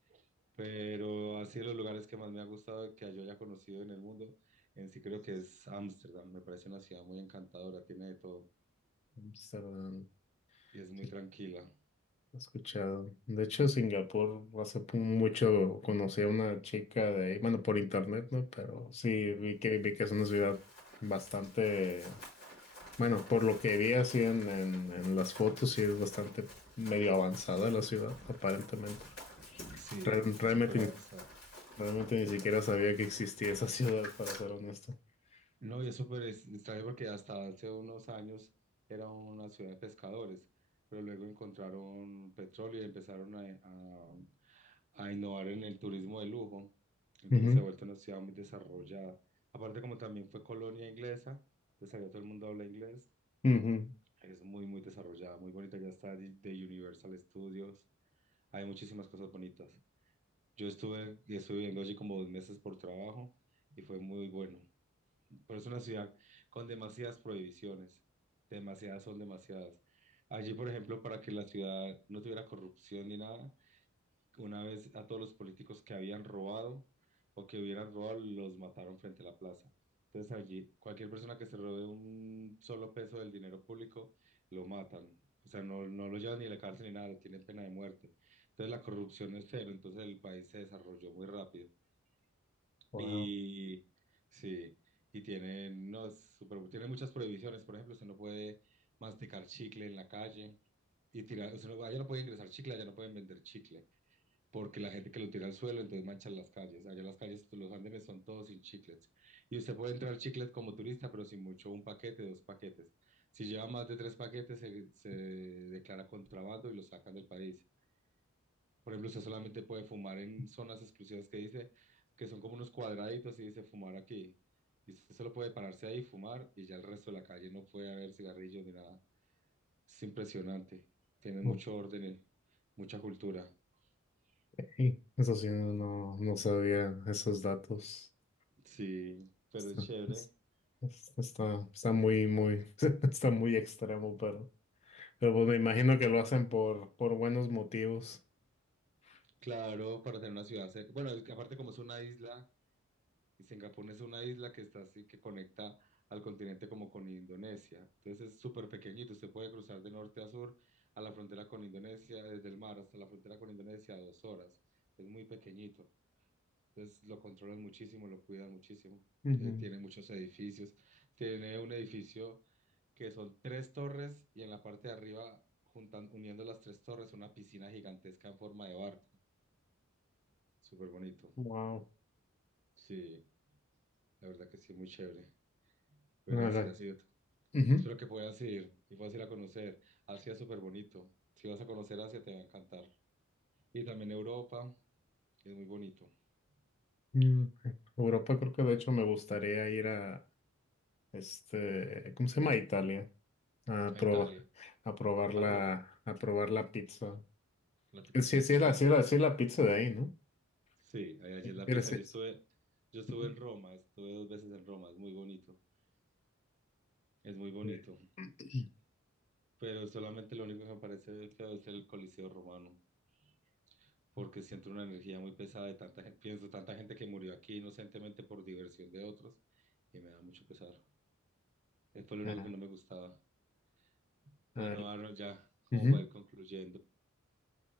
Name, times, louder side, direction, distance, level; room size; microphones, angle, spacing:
voice 1, 0.6-8.5 10.7-11.7 19.2-19.4 29.8-30.2 30.5-31.2 35.6-38.5 38.9-40.4 40.9-46.7 47.2-49.2 49.5-51.4 51.8-53.0 54.2-57.8 58.5-59.8 60.6-63.3 63.7-64.7 65.3-68.0 68.5-69.8 70.0-73.8 74.3-76.8 77.4-79.6 80.1-85.1 85.5-87.9 88.2-91.7 93.0-93.8 94.3-94.7 95.1-98.6 99.0-100.6 101.1-103.8 104.5-117.6 118.9-124.3 124.9-129.0 129.9-130.8 131.2-132.2 132.8-133.5 138.6-140.3 149.4-152.4 153.5-160.5 161.0-164.5 165.0-165.7 166.8-169.0 169.4-172.4 173.0-175.4 175.7-179.0 180.7-181.3 182.8-183.2 184.2-185.3 186.3-186.9 187.8-191.1 191.4-192.9 193.7-194.7 195.4-196.1 203.9-204.4 205.4-205.7 207.9-208.0 208.3-208.8 210.8-212.4 212.9-215.4 217.2-218.1 219.6-222.8 223.8-223.9 224.2-229.3 229.9-230.8 231.9-233.2 234.3-236.8, right 2 dB, 35° right, 0.4 m, -45 dB
voice 2, 9.2-10.0 12.3-20.6 21.0-22.2 23.0-26.5 26.8-29.0 29.5-29.6 30.0-30.9 31.8-34.8 47.3-47.6 53.4-53.9 92.9-93.3 131.4-131.6 134.8-138.1 140.8-140.9 141.2-144.4 144.9-148.2 149.1-149.2 169.2-169.6 181.4-181.8 186.3-186.7 187.5-187.9 197.1-200.2 201.1-203.0 203.7-204.3 204.6-205.8 206.1-207.2 208.1-210.1 211.7-212.0 217.6-217.8 218.2-218.7 232.2-232.3 234.6-234.8 235.7-236.0, left 4 dB, 30° left, 0.3 m, -32 dB
Run, 19.8-34.4, equal, 65° left, 1.6 m, -51 dB
6.3 x 2.6 x 2.5 m
head